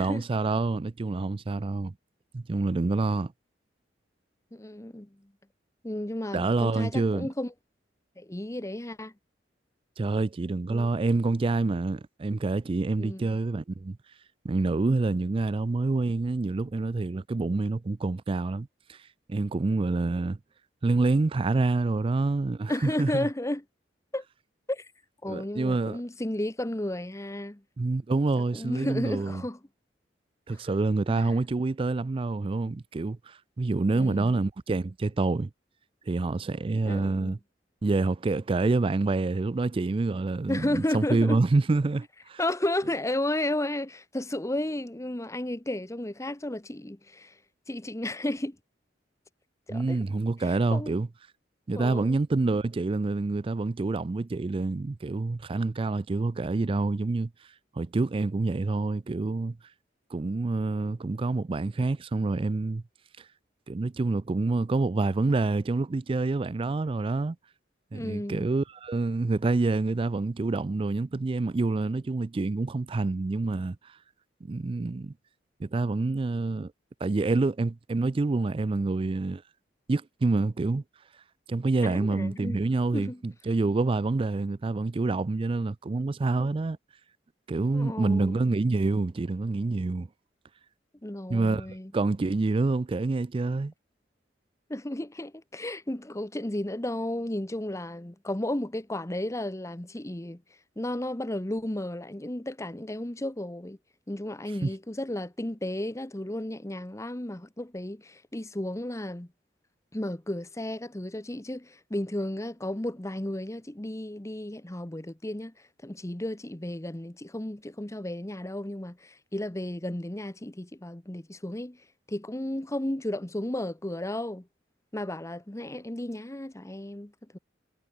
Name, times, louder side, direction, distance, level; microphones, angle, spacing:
voice 1, 0.0-1.9 2.3-3.3 6.3-7.3 10.0-14.0 14.4-19.0 19.3-20.4 20.8-23.3 25.3-26.0 27.8-29.4 30.5-35.5 36.1-37.4 37.8-42.4 49.7-51.1 51.7-57.3 57.8-59.6 60.1-62.8 63.7-67.4 67.9-73.8 74.4-75.1 75.6-76.7 77.0-79.4 79.9-80.8 81.5-86.8 87.5-90.1 91.3-91.7 91.9-93.7 104.6-104.7, right 3 dB, 30° right, 0.4 m, -27 dB
voice 2, 4.5-5.1 5.8-7.5 8.2-9.1 10.7-10.9 13.0-13.3 22.7-23.6 24.1-24.2 24.7-24.9 25.2-27.6 28.5-29.6 30.5-30.6 31.1-31.4 33.9-34.4 36.8-37.3 40.5-41.4 42.4-47.3 47.7-48.6 49.7-50.0 50.4-51.0 51.7-52.2 67.9-68.5 81.8-82.6 82.9-83.2 86.4-86.5 87.7-88.4 91.0-91.9 94.7-100.4 100.8-103.8 104.1-109.3 109.9-115.5 115.8-121.8 122.1-124.4 124.9-127.4, left 1 dB, 15° left, 1.0 m, -33 dB
head